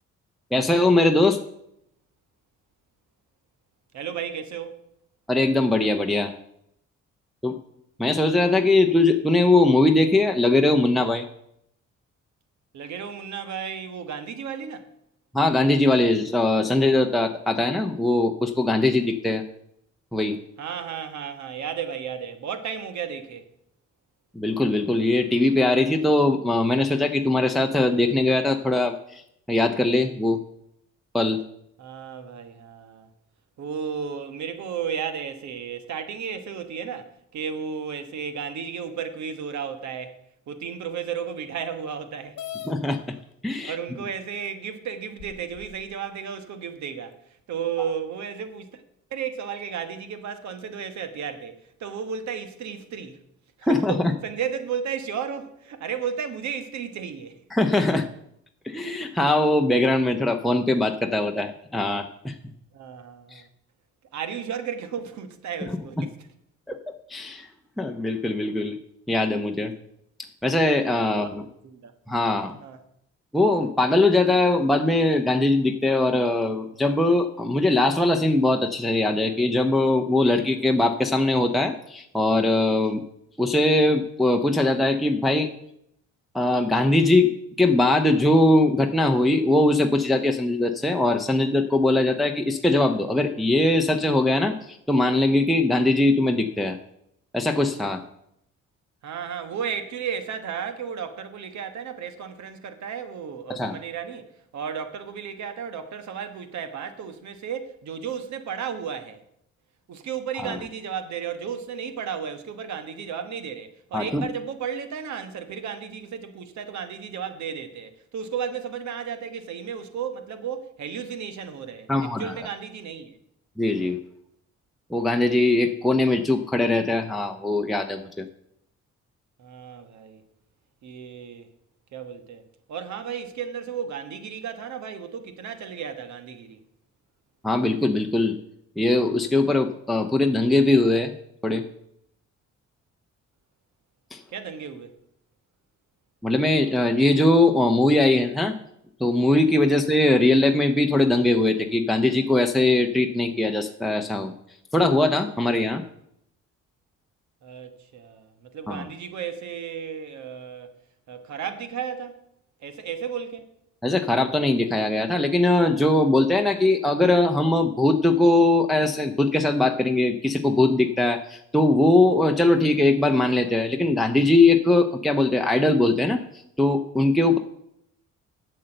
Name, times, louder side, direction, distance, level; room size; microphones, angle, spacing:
voice 1, 0.5-1.4 5.3-6.3 7.4-7.6 8.0-11.2 15.3-19.4 20.1-20.4 24.3-29.2 29.5-30.4 31.1-31.4 42.7-43.0 43.4-43.7 53.6-54.1 57.5-58.1 58.6-62.3 63.3-63.4 66.7-66.8 67.1-67.5 67.8-68.8 69.1-69.7 70.4-71.4 72.1-72.6 73.3-83.0 83.4-85.5 86.3-87.3 87.6-96.8 97.3-98.0 103.5-103.7 110.4-110.6 113.9-114.2 121.9-122.3 123.6-124.0 124.9-128.3 137.4-138.4 138.8-141.1 141.4-141.7 144.1-144.2 146.2-148.6 149.0-154.3 154.7-155.8 158.7-158.9 163.8-176.2 176.6-177.4, left 2 dB, ahead, 0.8 m, -21 dB
voice 2, 3.9-4.8 12.7-14.9 20.6-23.5 31.8-33.1 33.6-40.2 40.5-42.4 43.6-47.2 47.5-48.8 49.1-53.2 53.6-57.4 62.7-63.5 64.1-66.2 71.1-71.9 72.6-72.8 99.0-109.2 109.9-123.2 129.4-130.2 130.8-131.5 131.9-132.4 132.7-136.6 144.3-144.9 149.6-149.8 157.4-160.8 161.1-162.2 162.6-163.5, right 7 dB, 65° right, 1.3 m, -33 dB
sound 1, 42.4-42.7 43.7-43.8 44.5-44.6 45.2-45.9, left 10 dB, 65° left, 1.1 m, -38 dB
8.3 x 6.7 x 7.8 m
cardioid pair, 90°, 30 cm